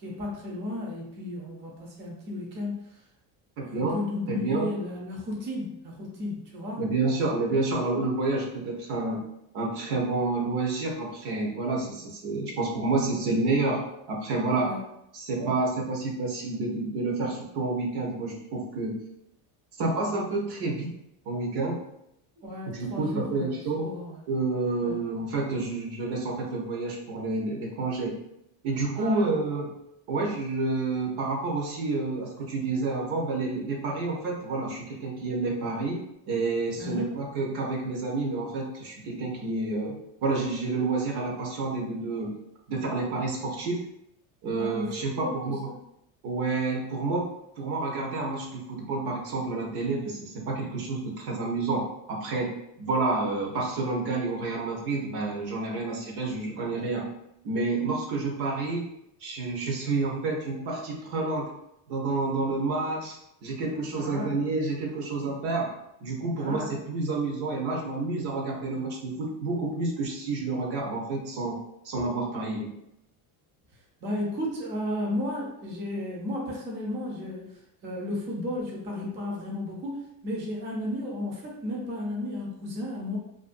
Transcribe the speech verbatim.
qui est pas très loin, et puis on va passer un petit week-end Très un peu bien, très d'oublier bien. la, la routine, la routine, tu Mais vois. bien sûr, mais bien sûr, alors, le voyage peut être un, un très bon loisir. Après, voilà, c'est, c'est- c'est- je pense pour moi, c'est c'est le meilleur. Après, voilà, Ouais, c'est pas, c'est pas si facile de, de- de le faire, surtout en week-end. Moi, je trouve que ça passe un peu très vite en week-end. ouais, Du trois coup, ça jours, peut être ouais, chaud. souvent, ouais. Ouais. Euh, en fait, je, je laisse en fait le voyage pour les, les, les congés. Et du coup, Ouais. euh, ouais, je, je- par rapport aussi euh, à ce que tu disais avant, ben, les, les paris, en fait, voilà, je suis quelqu'un qui aime les paris. Et ce n'est pas Hein. que qu'avec mes amis, mais en fait, je suis quelqu'un qui est, euh, voilà, j'ai j'ai le loisir et la passion de, de, de, de faire les paris sportifs. Ah, le Euh, je sais pas, football, pour tout moi, ça. ouais, pour moi, pour moi, regarder un match de football, par exemple, à la télé, ben, c'est c'est pas quelque chose de très amusant. Après, voilà, euh, Barcelone gagne au Real Madrid, ben, j'en ai rien à cirer, je, je connais rien. Mais lorsque je parie, je, je suis en fait une partie prenante dans, dans, dans le match, j'ai quelque chose à Ah, gagner, j'ai quelque chose à perdre. Du coup, pour moi, c'est ah, plus amusant et là, je m'amuse à regarder le match de foot beaucoup plus que si je le regarde en fait sans, sans avoir parié. bah écoute, euh, moi, j'ai, moi personnellement, je, euh, le football, je parie pas vraiment beaucoup, mais j'ai un ami, en fait, même pas un ami, un cousin à moi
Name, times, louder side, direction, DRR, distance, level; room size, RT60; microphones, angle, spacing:
voice 1, 0.0-3.0 3.6-6.8 14.6-14.8 22.4-23.5 23.8-24.2 24.8-24.9 29.0-29.4 36.8-37.1 44.5-45.4 45.7-45.8 64.0-64.3 66.4-66.7 74.0-83.2, left 1 dB, 25° right, -3 dB, 0.5 m, -34 dB
voice 2, 3.6-4.0 4.3-4.7 6.8-9.2 9.5-14.7 15.1-19.0 19.8-20.9 21.3-21.8 22.7-23.9 24.3-28.2 28.6-29.7 30.1-36.0 36.3-42.3 42.7-43.8 44.4-45.7 46.2-47.2 47.6-57.1 57.4-58.9 59.2-61.5 61.9-65.7 66.0-71.6 71.8-72.7, right 3 dB, 55° right, -1 dB, 0.8 m, -29 dB
2.5 x 2.2 x 2.5 m, 0.80 s
cardioid pair, 125°, 45 cm